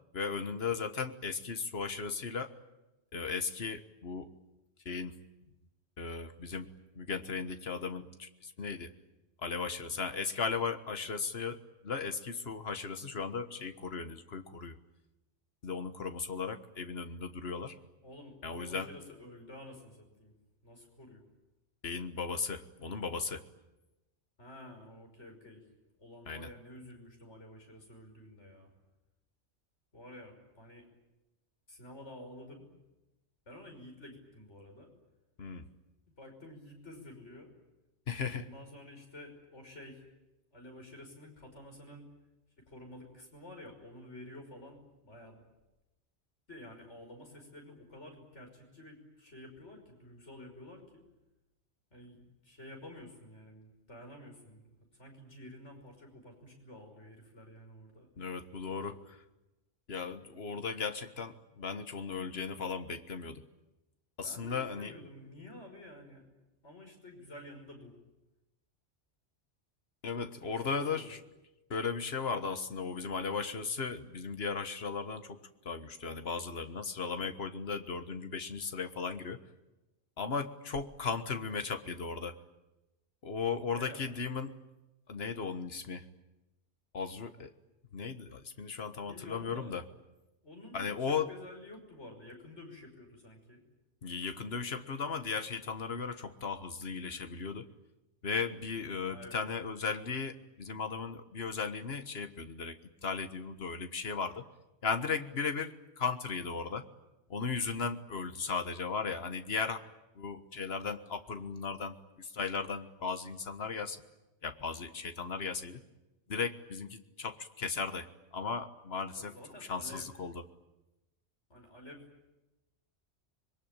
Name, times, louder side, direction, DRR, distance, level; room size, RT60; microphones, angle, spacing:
voice 1, 0.1-2.5 3.1-4.3 4.8-5.1 6.0-6.7 6.9-8.9 9.4-14.8 15.6-17.8 18.4-18.9 21.8-23.4 26.3-26.5 35.4-35.6 38.1-38.5 58.2-59.2 59.9-63.4 64.2-64.9 70.0-71.2 71.7-75.4 75.6-79.4 80.2-82.4 83.2-84.5 85.1-86.0 86.9-87.5 87.9-89.8 90.7-91.3 94.0-97.7 98.2-104.4 104.8-106.9 107.3-109.8 110.1-114.0 114.4-115.8 116.3-118.1 118.3-119.3 119.7-120.4, left 5 dB, 60° left, 9 dB, 1.6 m, -36 dB
voice 2, 18.0-20.3 20.6-21.2 24.4-25.6 26.0-28.7 29.9-30.9 31.7-32.7 33.5-34.9 36.2-37.5 38.4-40.1 40.5-42.1 42.6-45.4 46.5-51.0 51.9-54.7 54.9-58.1 58.9-59.0 64.2-66.3 66.6-67.9 70.4-70.5 70.9-71.2 83.8-84.1 89.0-89.7 90.4-93.6 99.1-99.4 119.1-120.1 121.5-122.0, left 1 dB, 80° left, 2 dB, 6.1 m, -50 dB
26.0 x 22.0 x 9.0 m, 1.0 s
omnidirectional pair, 1.2 m